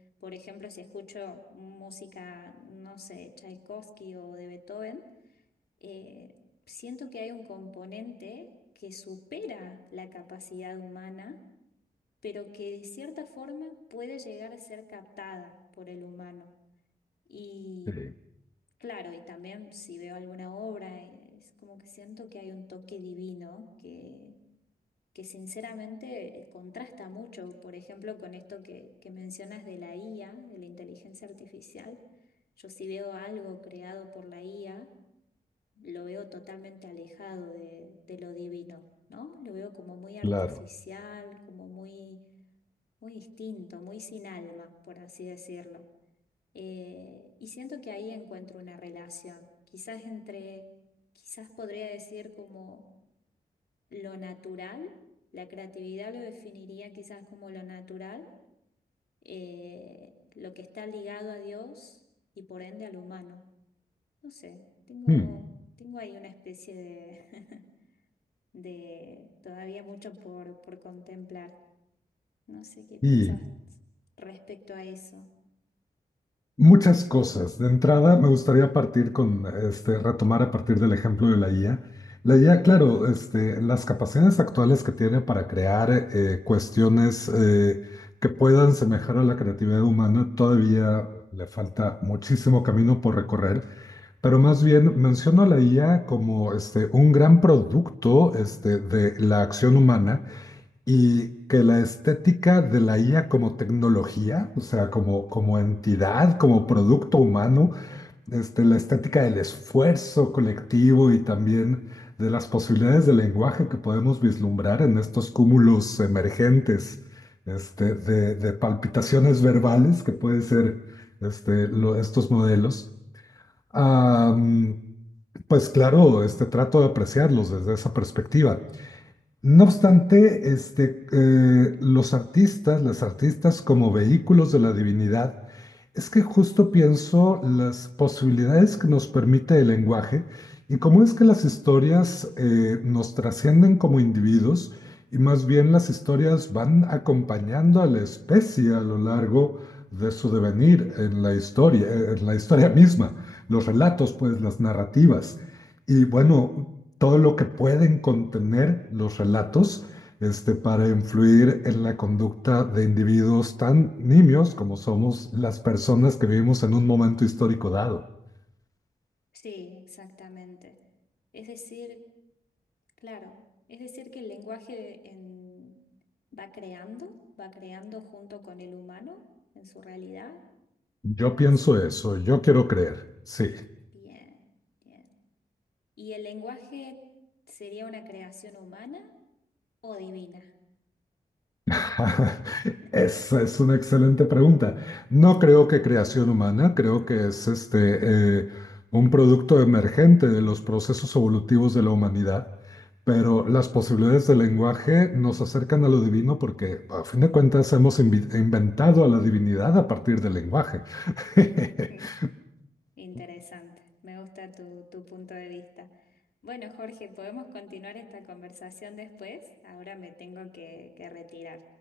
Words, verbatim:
Por ejemplo, si escucho música, no sé, Tchaikovsky o de Beethoven, eh, siento que hay un componente que supera la capacidad humana, pero que de cierta forma puede llegar a ser captada por el humano. Y Sí. claro, y también si veo alguna obra, es como que siento que hay un toque divino que, que sinceramente contrasta mucho, por ejemplo, con esto que, que mencionas de la I A, de la inteligencia artificial. Yo si veo algo creado por la I A, lo veo totalmente alejado de, de lo divino, ¿no? Lo veo como muy Claro. artificial, como muy, muy distinto, muy sin alma, por así decirlo. Eh, y siento que ahí encuentro una relación, quizás entre, quizás podría decir como lo natural, la creatividad lo definiría quizás como lo natural, eh, lo que está ligado a Dios y por ende al humano. No sé, Hmm. tengo, tengo ahí una especie de, de todavía mucho por, por contemplar. No sé qué pensás Y respecto a eso. muchas cosas. De entrada, me gustaría partir con, este, retomar a partir del ejemplo de la I A. La I A, claro, este, las capacidades actuales que tiene para crear eh, cuestiones eh, que puedan semejar a la creatividad humana, todavía le falta muchísimo camino por recorrer. Pero más bien menciono a la I A como este, un gran producto este, de la acción humana y que la estética de la I A como tecnología, o sea, como, como entidad, como producto humano, este, la estética del esfuerzo colectivo y también de las posibilidades de lenguaje que podemos vislumbrar en estos cúmulos emergentes, este, de, de palpitaciones verbales que pueden ser este, lo- estos modelos. Am, pues claro, este, trato de apreciarlos desde esa perspectiva. No obstante, este, eh, los artistas, las artistas como vehículos de la divinidad, es que justo pienso las posibilidades que nos permite el lenguaje y cómo es que las historias eh, nos trascienden como individuos y más bien las historias van acompañando a la especie a lo largo de su devenir en la historia, eh, en la historia misma, los relatos, pues las narrativas. Y bueno, todo lo que pueden contener los relatos este, para influir en la conducta de individuos tan nimios como somos las personas que vivimos en un momento histórico dado. Sí, exactamente. Es decir, claro, es decir que el lenguaje en- va creando, va creando junto con el humano en su realidad. Yo pienso Sí, eso, yo quiero creer, sí. bien, bien. ¿Y el lenguaje sería una creación humana o divina? Esa es una excelente pregunta. No creo que creación humana, creo que es este, eh, un producto emergente de los procesos evolutivos de la humanidad, pero las posibilidades del lenguaje nos acercan a lo divino porque, a fin de cuentas, hemos invi- inventado a la divinidad a partir del lenguaje. Interesante, me gusta tu, tu punto de vista. Bueno, Jorge, podemos continuar esta conversación después. Ahora me tengo que, que retirar.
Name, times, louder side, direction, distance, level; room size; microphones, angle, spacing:
voice 1, 0.2-5.0 5.8-6.3 6.7-8.5 8.7-11.4 12.2-16.5 17.3-18.0 18.8-24.3 25.1-32.0 32.6-34.9 35.8-38.8 39.1-42.2 43.0-45.8 46.5-49.4 49.7-50.7 51.1-52.8 53.9-54.9 55.3-58.3 59.2-62.0 62.4-63.4 64.2-65.5 65.8-67.6 68.5-71.5 72.5-73.4 74.2-75.3 169.3-170.8 171.3-172.0 173.0-173.4 173.7-175.8 176.3-179.2 179.5-180.4 181.2-181.9 183.9-184.4 184.8-185.1 186.0-187.0 187.5-189.1 189.8-190.5 192.8-192.9 211.9-212.0 213.0-215.9 216.4-221.6, left 5 dB, 70° left, 3.3 m, -43 dB
voice 2, 40.2-40.5 65.1-65.3 73.0-73.4 76.6-81.8 82.2-100.6 100.9-116.9 117.5-122.9 123.7-124.8 125.5-129.0 129.4-155.3 155.9-156.7 157.0-168.0 181.0-183.6 191.7-212.2, left 3 dB, 20° left, 0.9 m, -20 dB
29.5 x 28.0 x 5.5 m
wide cardioid pair, 100°, 17 cm